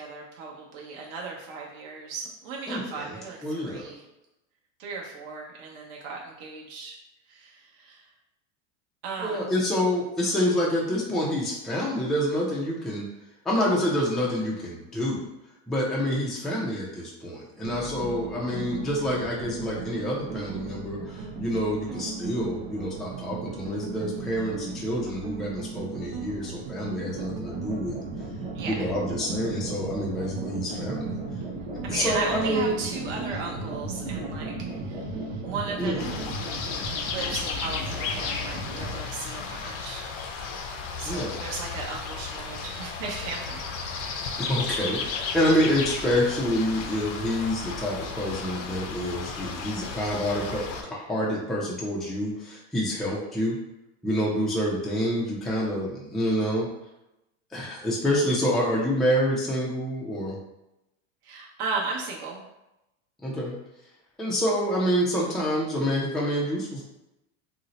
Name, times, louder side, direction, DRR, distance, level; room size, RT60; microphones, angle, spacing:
voice 1, 0.0-4.0 4.8-7.0 7.3-8.1 9.0-9.5 28.5-28.9 31.8-36.2 37.0-40.0 41.0-44.0 61.2-62.4, right 4 dB, 55° right, -2 dB, 0.7 m, -36 dB
voice 2, 2.7-3.2 3.4-3.9 9.2-13.1 13.4-15.3 15.7-28.0 28.6-31.2 31.9-32.7 35.8-36.0 41.1-41.4 44.4-53.6 54.0-56.7 57.5-60.4 63.2-63.5 64.2-66.8, equal, ahead, -5 dB, 0.3 m, -27 dB
sound 1, 17.6-36.4, right 5 dB, 85° right, 0.7 m, -37 dB
sound 2, 27.0-39.0, right 1 dB, 30° right, 1.1 m, -37 dB
sound 3, 36.0-50.8, left 5 dB, 60° left, 0.6 m, -34 dB
2.6 x 2.0 x 3.9 m, 0.91 s
supercardioid pair, 140°, 36 cm